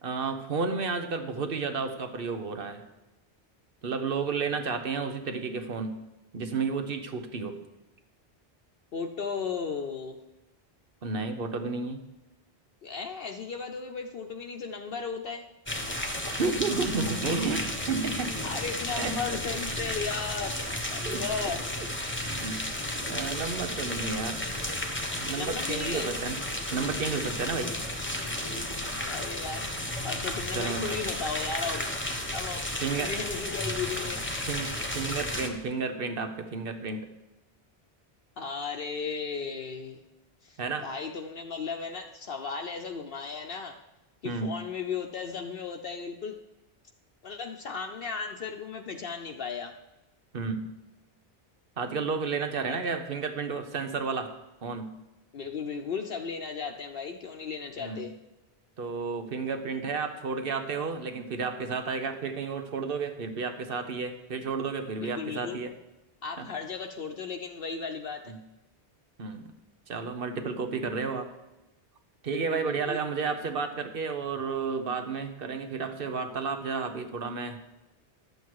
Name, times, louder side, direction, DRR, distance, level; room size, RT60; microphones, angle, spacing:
voice 1, 0.0-2.8 3.8-6.0 6.3-7.6 11.0-12.0 16.3-18.4 19.0-19.2 21.0-21.2 21.8-22.6 23.0-24.4 25.2-26.4 26.7-27.7 30.5-31.0 32.8-33.1 34.5-37.1 40.6-40.9 44.2-44.6 50.3-50.7 51.8-54.3 54.6-54.9 57.8-58.1 58.8-65.7 66.4-66.5 68.3-68.4 69.2-69.5 69.9-71.3 72.2-77.6, right 4 dB, 60° right, 7 dB, 1.2 m, -32 dB
voice 2, 8.9-10.2 12.8-15.4 18.4-20.6 20.9-21.6 25.4-26.1 29.1-31.9 32.3-34.2 38.4-40.0 40.4-43.8 44.2-46.4 47.2-49.7 52.6-52.8 55.3-58.1 65.0-65.6 66.2-68.3 72.3-73.0, left 5 dB, 65° left, 3 dB, 0.9 m, -35 dB
sound 1, 15.7-35.5, left 1 dB, 10° left, 1.0 m, -33 dB
11.5 x 8.0 x 4.7 m, 1.0 s
omnidirectional pair, 1.1 m